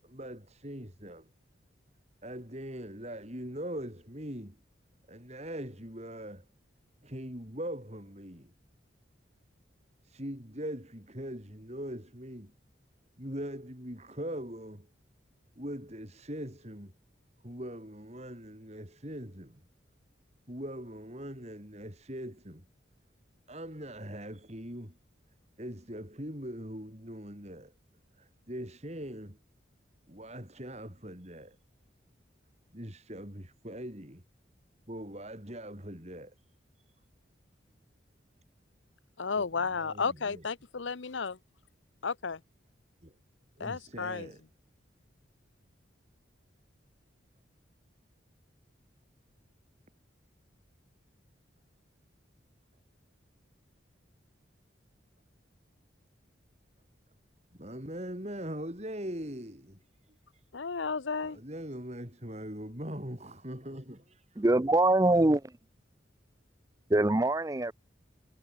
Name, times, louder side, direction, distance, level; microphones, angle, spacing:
voice 1, 0.0-1.3 2.2-4.6 5.1-6.5 7.0-8.5 10.0-12.5 13.2-14.9 15.6-16.9 17.4-19.6 20.5-22.6 23.5-25.0 25.6-27.7 28.2-29.4 30.1-31.6 32.7-34.2 34.9-36.3 36.9-37.0 39.4-40.5 43.0-43.2 43.6-44.4 57.6-60.4 61.2-64.5, equal, 35° right, 7.3 m, -41 dB
voice 2, 39.2-41.4 42.0-42.4 43.6-44.3 60.5-61.4, left 5 dB, 80° left, 0.8 m, -33 dB
voice 3, 64.4-65.6 66.9-67.7, right 2 dB, 15° right, 0.5 m, -24 dB
head